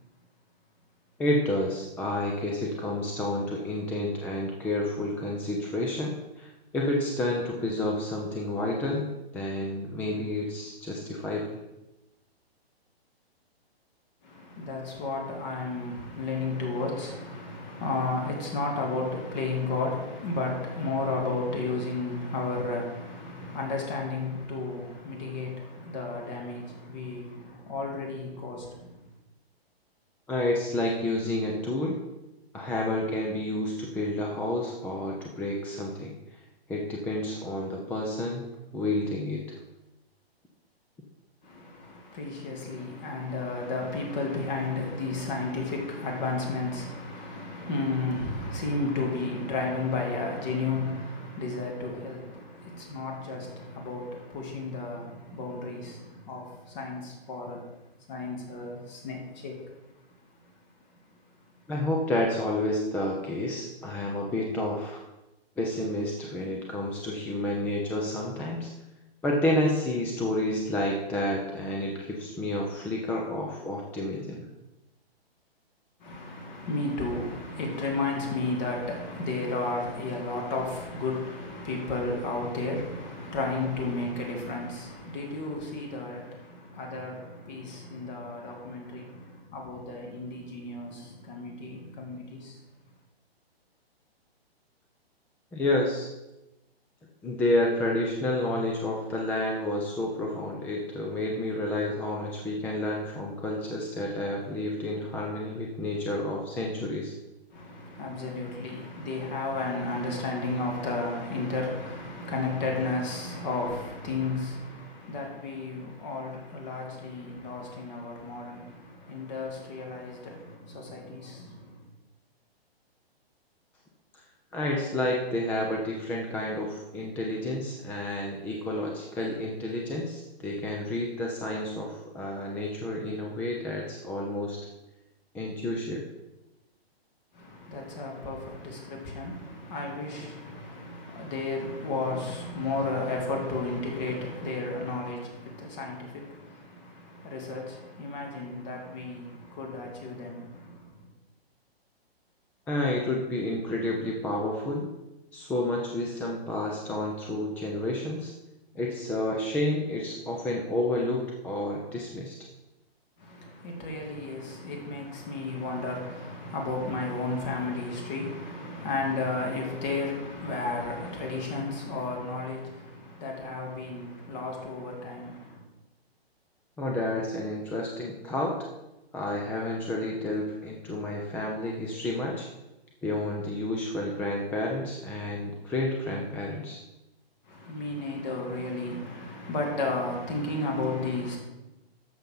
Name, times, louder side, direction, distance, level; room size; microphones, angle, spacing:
voice 1, 1.2-11.5 30.3-32.0 32.5-36.4 36.7-38.5 38.7-39.6 61.7-65.0 65.6-68.7 69.2-74.5 95.5-96.1 97.2-107.1 124.5-134.6 135.3-136.0 152.7-154.9 155.3-158.3 158.7-162.4 176.8-178.6 179.1-182.5 183.0-186.8, left 1 dB, 5° left, 0.5 m, -30 dB
voice 2, 14.2-29.0 41.4-57.7 58.1-59.6 76.0-92.6 107.5-121.8 137.3-151.1 163.2-175.6 187.5-191.4, left 3 dB, 45° left, 2.7 m, -33 dB
11.0 x 7.0 x 3.9 m
hypercardioid pair, 140°, 32 cm